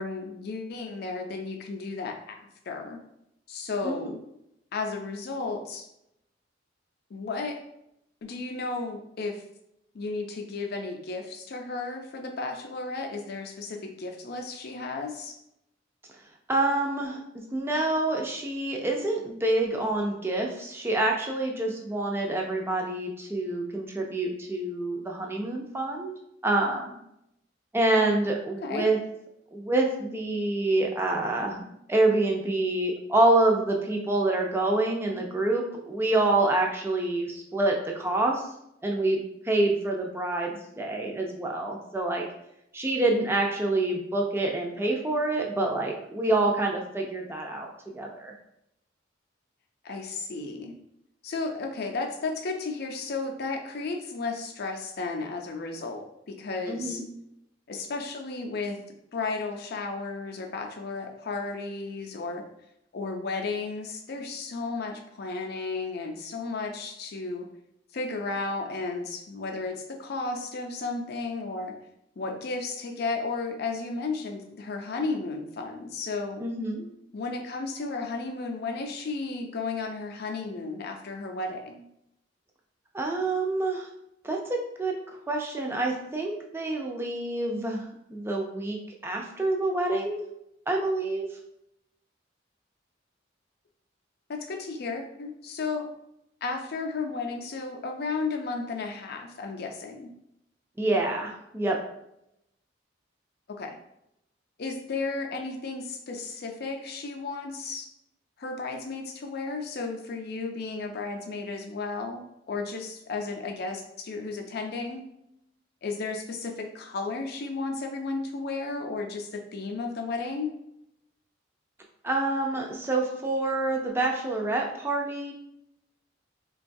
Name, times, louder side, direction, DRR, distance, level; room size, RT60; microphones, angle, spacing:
voice 1, 0.0-3.0 3.5-4.2 4.7-5.8 7.1-7.6 8.2-9.4 9.9-15.3 28.6-28.9 49.8-50.7 51.2-57.0 57.7-58.8 59.1-62.4 62.9-67.4 67.9-71.7 72.2-76.4 77.1-81.8 94.3-95.9 96.4-100.1 103.6-103.8 104.6-107.9 108.4-112.2 112.5-115.0 115.8-120.5, left 3 dB, 55° left, 3 dB, 0.5 m, -33 dB
voice 2, 16.5-17.2 17.5-26.1 26.4-26.8 27.7-29.0 29.5-31.6 31.9-38.4 38.8-42.2 42.7-47.7 47.9-48.3 56.7-57.1 76.4-76.8 82.9-83.9 84.2-85.0 85.3-90.2 90.7-91.3 100.8-101.8 122.0-125.3, right 2 dB, 15° right, 0 dB, 0.4 m, -27 dB
3.7 x 2.3 x 2.6 m, 0.80 s
head